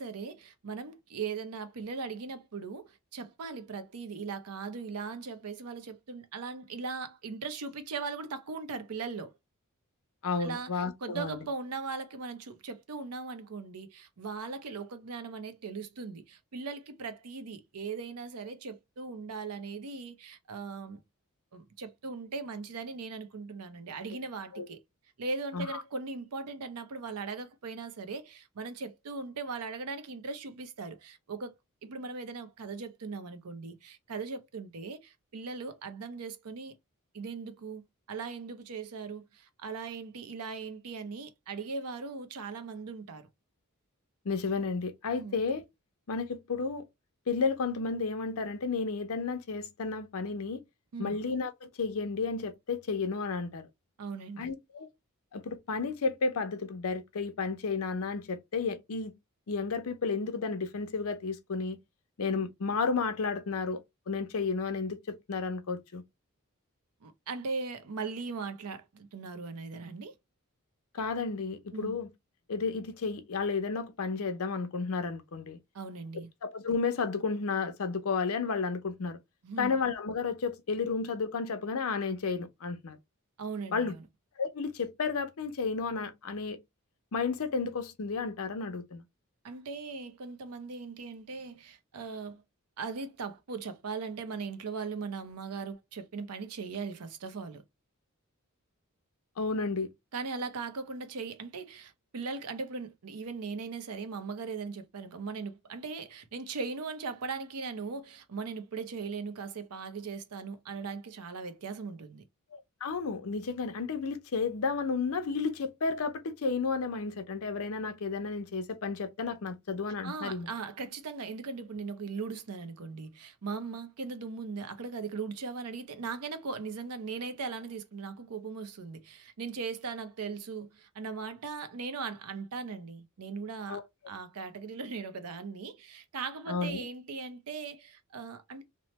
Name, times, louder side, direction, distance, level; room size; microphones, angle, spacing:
voice 1, 0.0-9.3 10.4-21.0 21.5-24.8 25.2-31.5 31.8-36.7 37.1-43.3 45.2-45.4 50.9-51.2 54.0-54.5 67.0-70.2 71.7-71.9 75.7-76.3 79.4-79.8 83.4-84.0 89.4-92.4 92.8-97.6 100.1-112.2 120.0-138.6, right 4 dB, 80° right, 0.6 m, -39 dB
voice 2, 10.2-11.4 24.5-24.7 25.5-25.8 44.2-45.6 46.1-46.8 47.3-50.6 51.0-53.7 54.4-54.9 55.3-59.1 59.5-61.8 62.2-66.0 70.9-72.1 72.5-75.6 76.4-79.2 79.6-83.0 83.7-83.9 84.4-86.6 87.1-89.0 99.4-99.9 112.5-120.5 133.7-133.8 136.5-136.8, left 4 dB, 65° left, 0.6 m, -32 dB
3.0 x 2.0 x 3.0 m
head